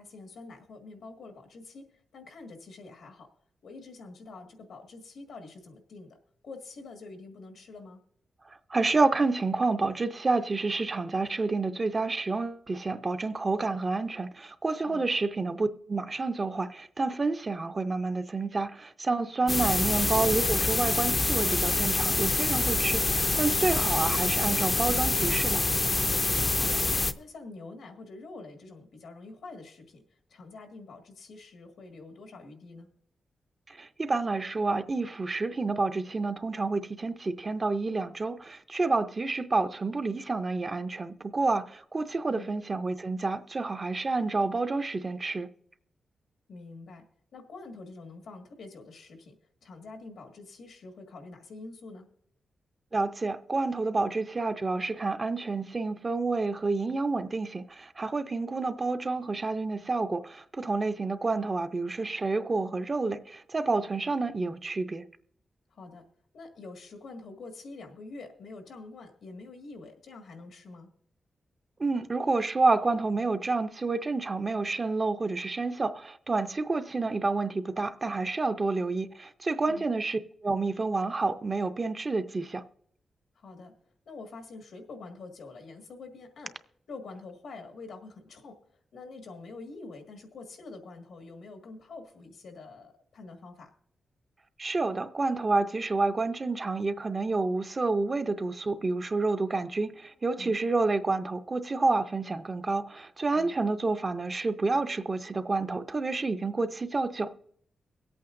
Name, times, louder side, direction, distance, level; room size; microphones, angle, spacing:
voice 1, 0.0-3.3 3.6-6.2 6.4-8.0 14.8-15.1 26.5-26.8 27.2-30.0 30.3-32.9 42.3-42.6 46.5-47.1 47.3-49.4 49.6-52.1 61.3-61.5 65.7-71.0 79.7-79.9 83.4-83.7 84.1-86.6 86.9-88.6 88.9-93.7 100.4-100.6 103.3-103.6, left 3 dB, 90° left, 1.7 m, -46 dB
voice 2, 8.7-25.6 33.7-45.5 52.9-65.0 71.8-82.6 94.6-107.4, right 3 dB, 30° right, 0.5 m, -29 dB
sound 1, 19.5-27.1, left 3 dB, 30° left, 0.5 m, -26 dB
23.0 x 8.5 x 2.5 m
wide cardioid pair, 120°, 0 cm